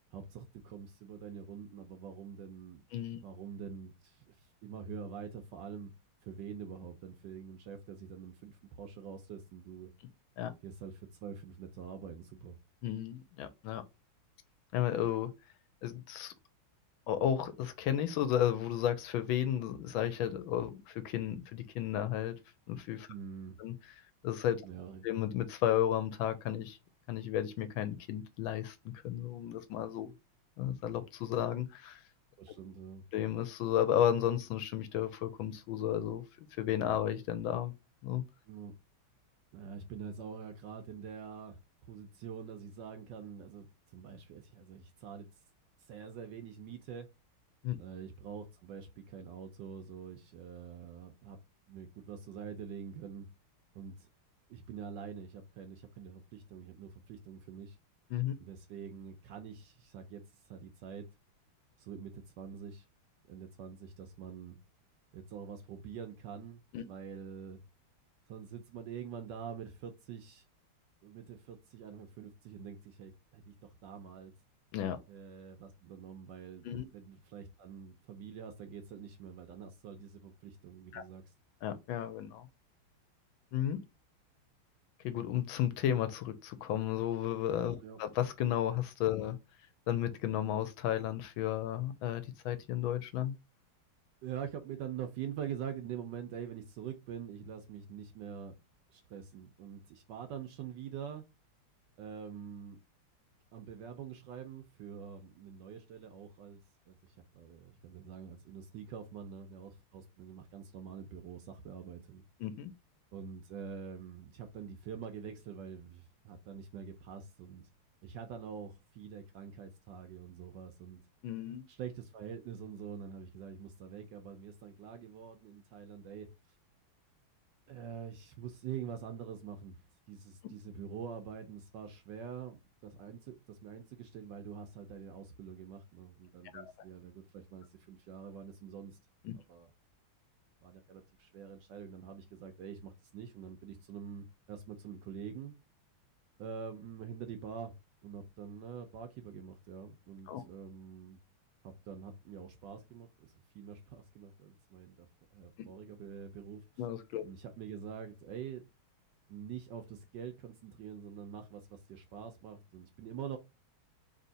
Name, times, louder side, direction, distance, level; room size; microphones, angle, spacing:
voice 1, 0.1-2.8 3.2-5.9 6.2-9.9 10.6-12.6 23.1-23.6 24.6-25.1 32.4-33.0 38.5-38.7 39.5-41.6 41.9-45.3 45.9-47.1 47.8-51.4 51.7-53.3 53.7-54.1 54.5-57.8 58.4-61.1 61.8-62.9 63.3-64.6 65.1-67.6 68.3-70.4 71.0-74.3 75.1-81.3 87.8-88.0 94.2-98.5 98.9-101.2 102.0-102.8 103.5-106.6 106.9-107.0 107.3-112.2 113.1-117.7 118.0-121.0 121.7-126.3 127.7-129.8 130.1-139.0 139.5-139.7 140.6-145.5 146.4-147.7 148.0-151.2 151.6-156.6 157.2-158.6 159.3-163.4, right 7 dB, 75° right, 1.1 m, -45 dB
voice 2, 12.8-13.8 14.7-15.3 15.8-16.3 17.1-22.3 22.7-23.1 23.6-23.7 24.2-24.6 25.0-26.8 27.1-28.8 29.0-30.1 30.6-32.0 33.1-36.2 36.6-37.7 38.0-38.2 47.6-47.8 58.1-58.3 66.7-66.8 74.7-75.0 76.6-76.8 80.9-81.0 81.6-82.5 83.5-83.8 85.0-89.4 89.9-93.3 112.4-112.7 121.2-121.6 136.5-136.6 139.2-139.3 150.3-150.4 156.8-157.2, left 10 dB, 75° left, 1.3 m, -33 dB
3.4 x 2.7 x 3.9 m
omnidirectional pair, 2.3 m